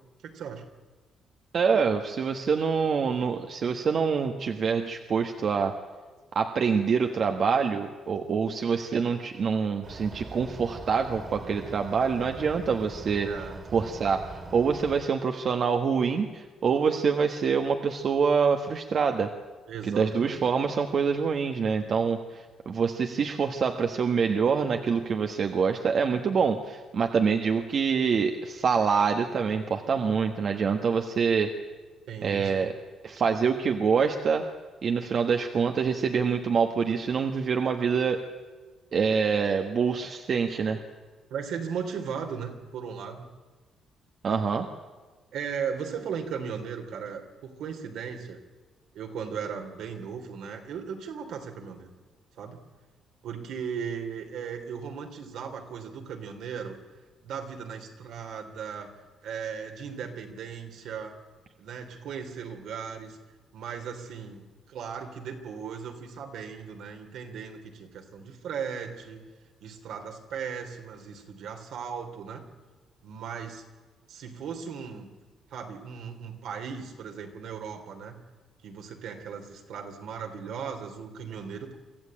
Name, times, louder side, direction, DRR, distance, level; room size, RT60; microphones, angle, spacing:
voice 1, 0.2-0.6 13.2-13.6 19.7-20.5 32.1-32.7 41.3-43.3 45.3-48.4 48.9-51.9 52.4-52.6 53.2-56.8 57.2-58.9 59.2-61.2 61.6-63.2 63.5-69.2 69.6-72.5 73.0-73.6 74.1-75.1 75.5-78.2 78.6-81.7, right 6 dB, 80° right, 4 dB, 3.2 m, -37 dB
voice 2, 1.5-5.7 6.3-13.3 13.7-19.3 19.9-31.5 32.2-32.7 33.0-34.4 34.8-38.2 38.9-40.8 44.2-44.7, right 6 dB, 55° right, 4 dB, 1.4 m, -26 dB
sound 1, 9.8-15.0, right 2 dB, 35° right, 2.6 m, -42 dB
24.5 x 14.5 x 8.8 m, 1.3 s
cardioid pair, 90°, 0 cm